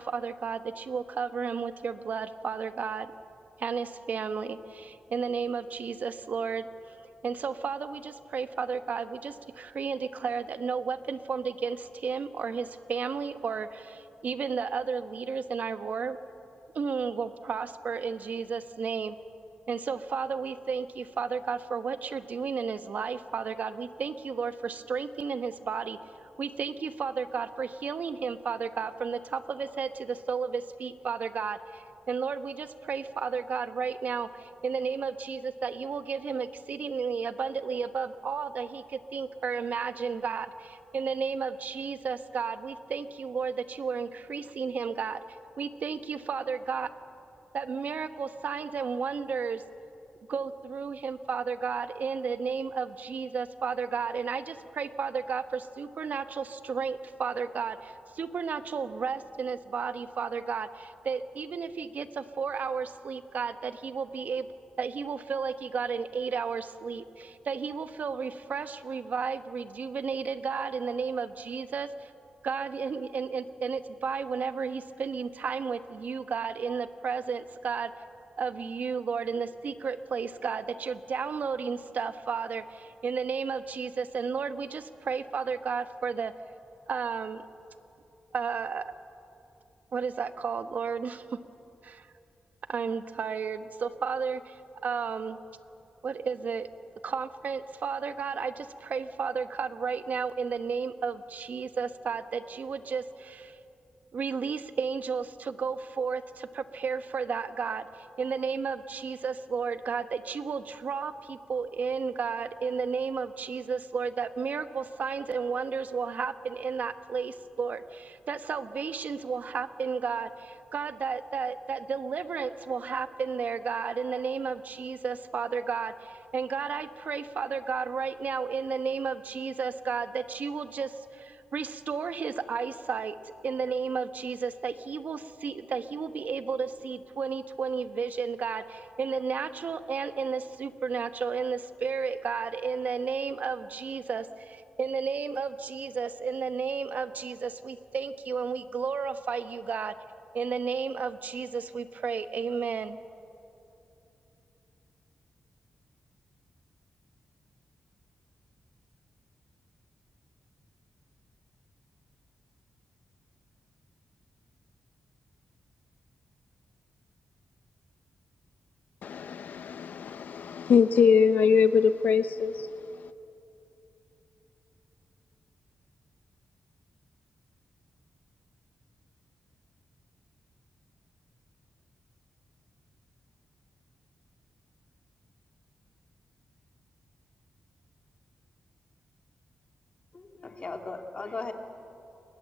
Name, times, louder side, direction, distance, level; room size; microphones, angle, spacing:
voice 1, 0.0-3.1 3.6-6.7 7.2-16.2 16.7-19.1 19.7-26.0 26.4-45.2 45.6-46.9 47.5-49.6 50.3-64.5 64.8-72.1 72.4-77.9 78.4-86.3 86.9-87.5 88.3-88.9 89.9-91.4 91.8-92.1 92.7-95.4 96.0-96.7 97.0-103.6 104.1-133.1 133.4-149.9 150.3-153.0, right 5 dB, 65° right, 1.1 m, -33 dB
voice 2, 169.0-172.7, left 6 dB, 75° left, 0.8 m, -23 dB
voice 3, 190.1-191.5, left 3 dB, 40° left, 2.4 m, -37 dB
28.0 x 23.0 x 7.7 m
cardioid pair, 95°, 3 cm